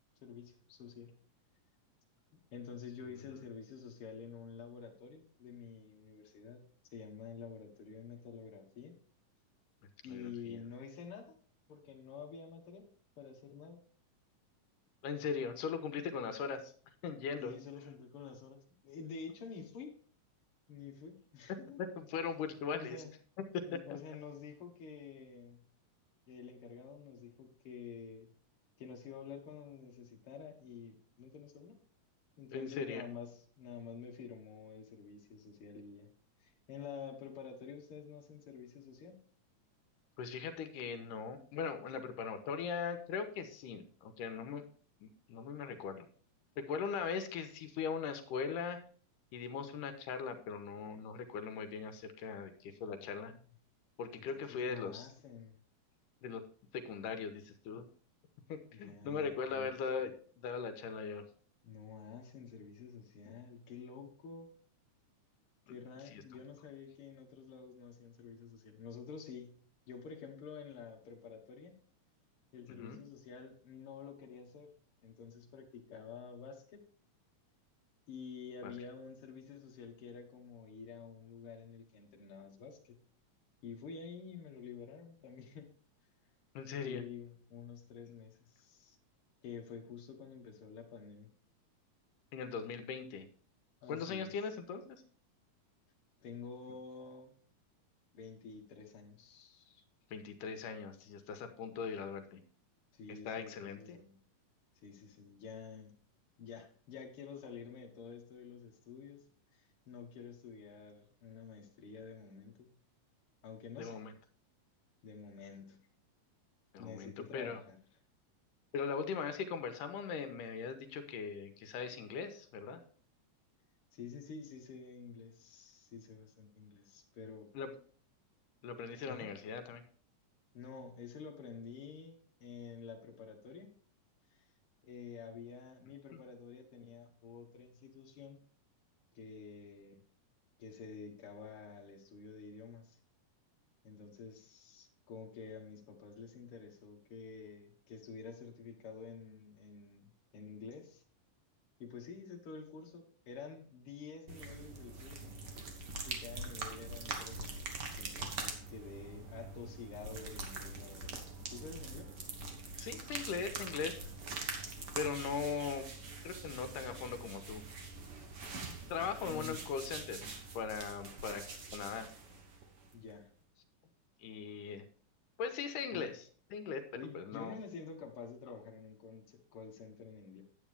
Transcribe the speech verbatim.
servicio social. Entonces yo hice el servicio social en un laboratorio de mi universidad, se llama el Laboratorio de Metalografía, y no hice nada porque no había material para hacer nada. ¿En serio? ¿Solo cumpliste con las horas? Yendo. Sí, solo cumplí con las horas. De hecho, ni fui. Ni fui. Fueron virtuales. O sea, o sea, nos dijo que el encargado nos dijo que, que nos iba a hablar cuando nos necesitara y nunca nos habló. Entonces, ¿en serio? Nada más, nada más me firmó el servicio social y ya. ¿En la preparatoria ustedes no hacen servicio social? Pues fíjate que no. Bueno, en la preparatoria creo que sí, aunque no me, no me recuerdo. Recuerdo una vez que sí fui a una escuela y dimos una charla, pero no, no recuerdo muy bien acerca de qué fue la charla, porque creo que fue de los, de los secundarios, dices tú. No me recuerdo haber dado, dado la charla yo. No hacen servicio social, qué loco. Qué raro. Sí, yo no sabía que en otros lados no hacían servicio social. Nosotros sí. Yo, por ejemplo, en la preparatoria, el servicio uh-huh. social no lo quería hacer, entonces practicaba básquet y ¿Básquet? había un servicio social que era como ir a un lugar en el que entrenabas básquet. Y fui ahí y me lo liberaron también. ¿En serio? Y unos tres meses, que fue justo cuando empezó la pandemia. En el dos mil veinte. ¿Cuántos Así años es. tienes entonces? Tengo veintitrés años. veintitrés años, y estás a punto de graduarte. Sí, Está sí, excelente. Sí, sí, sí. Ya, ya, ya quiero salirme de todo esto de los estudios. No quiero estudiar una maestría de momento. Aunque no De sé. momento. De momento. De momento, Necesito pero, trabajar. pero la última vez que conversamos me, me habías dicho que, que sabes inglés, ¿verdad? Sí, sí, sí, sí sé inglés. Sí sé bastante inglés, pero... Lo, lo aprendiste en la Ajá. universidad también. No, ese lo aprendí en la preparatoria. Eh, había, mi preparatoria tenía otra institución que, que se dedicaba al estudio de idiomas. Entonces, como que a mis papás les interesó que, que estuviera certificado en, en, en inglés. Y pues sí, hice todo el curso. Eran diez niveles del curso. Y cada nivel eran tres. Quedé atosigado de inglés. ¿Tú sabes inglés? Sí, sé inglés, sé inglés. Pero no, creo que no tan a fondo como tú. Trabajo en un call center para, para Canadá. Ya. Y pues sí sé inglés, sé inglés, pero pues Yo no. no me siento capaz de trabajar en un call center en inglés.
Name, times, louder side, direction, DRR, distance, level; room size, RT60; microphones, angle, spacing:
voice 1, 0.2-1.1 2.3-6.6 6.9-9.0 10.0-11.4 11.7-12.9 13.2-13.8 17.4-19.9 20.7-21.8 22.7-23.1 23.7-25.6 26.3-28.3 28.8-31.8 32.4-36.1 36.4-39.2 52.9-53.4 54.2-55.6 58.7-59.7 61.6-64.5 65.7-71.7 72.5-74.7 75.0-76.8 78.1-83.0 83.6-85.7 86.8-89.0 89.4-91.3 93.8-94.3 96.2-97.3 98.1-99.8 102.9-104.2 104.8-105.9 106.4-109.3 109.6-112.7 113.4-114.0 115.0-115.8 116.8-117.8 123.9-127.5 129.1-129.3 130.5-133.7 134.8-138.4 139.2-140.0 140.6-143.0 143.8-151.0 151.8-155.3 156.1-161.2 161.5-162.3 169.2-169.6 172.9-173.3 175.9-176.1 177.0-180.4, left 6 dB, 50° left, 1 dB, 2.1 m, -49 dB
voice 2, 10.1-10.6 15.0-16.7 17.0-17.6 21.8-23.0 23.5-23.8 32.5-33.0 40.2-44.6 45.0-46.1 46.6-48.8 49.3-53.3 54.0-55.1 56.2-56.4 56.7-57.9 58.5-61.2 66.1-66.2 72.7-73.0 78.6-78.7 86.6-87.0 92.3-93.3 93.9-95.0 100.1-102.4 103.1-104.0 113.8-114.1 116.7-117.6 118.7-122.8 127.5-127.7 128.6-129.8 136.1-136.2 162.8-164.0 165.0-165.9 166.2-167.6 168.9-170.3 170.5-171.4 171.7-172.1 174.2-174.9 175.4-176.1 176.5-176.8 177.1-177.6, left 6 dB, 90° left, 8 dB, 2.5 m, -40 dB
sound 1, 154.3-173.2, right 3 dB, 55° right, 1.2 m, -44 dB
9.7 x 8.5 x 3.5 m, 0.43 s
omnidirectional pair, 3.6 m